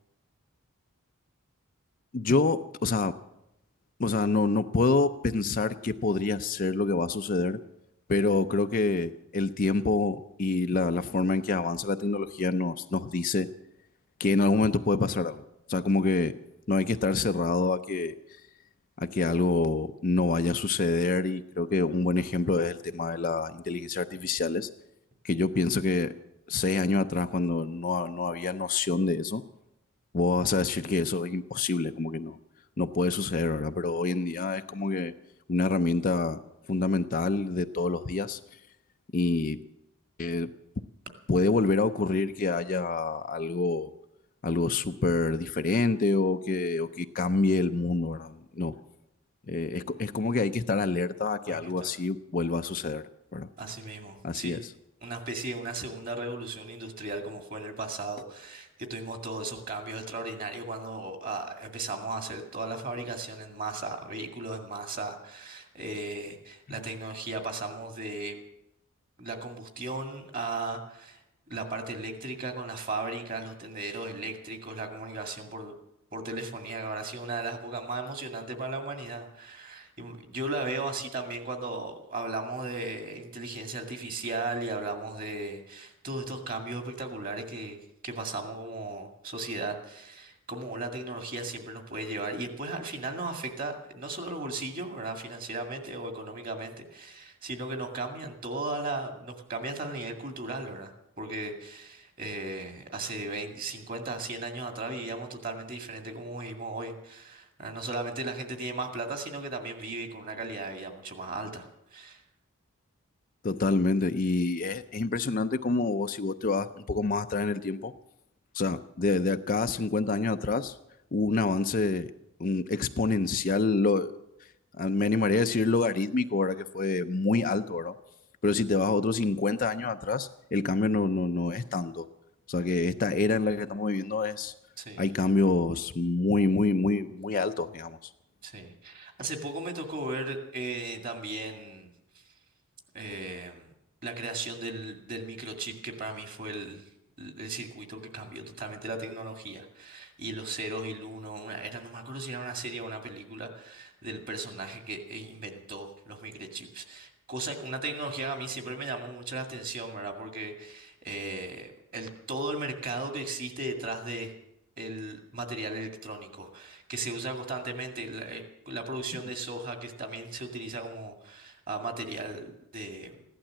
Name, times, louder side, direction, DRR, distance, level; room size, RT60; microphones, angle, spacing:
voice 1, 2.1-3.2 4.0-7.6 8.1-13.5 14.2-15.4 15.7-16.3 16.7-18.1 19.0-24.7 25.2-26.1 26.5-29.4 30.1-32.4 32.8-35.1 35.5-36.4 36.7-38.4 39.1-39.6 40.2-40.5 41.3-43.9 44.4-48.7 49.5-53.0 53.3-53.5 54.2-54.6 113.4-117.9 118.5-120.7 121.1-122.1 122.4-124.1 124.8-127.9 128.4-132.1 132.5-134.5 135.0-138.0, left 3 dB, 40° left, 10 dB, 0.5 m, -27 dB
voice 2, 51.5-51.9 53.6-54.6 55.0-68.4 69.2-71.2 71.5-75.7 76.1-100.9 101.2-112.2 134.8-135.0 138.4-141.9 142.9-143.7 144.0-146.8 147.2-164.3 164.8-173.2, right 2 dB, 40° right, 5 dB, 2.1 m, -36 dB
16.0 x 11.5 x 7.6 m, 0.85 s
head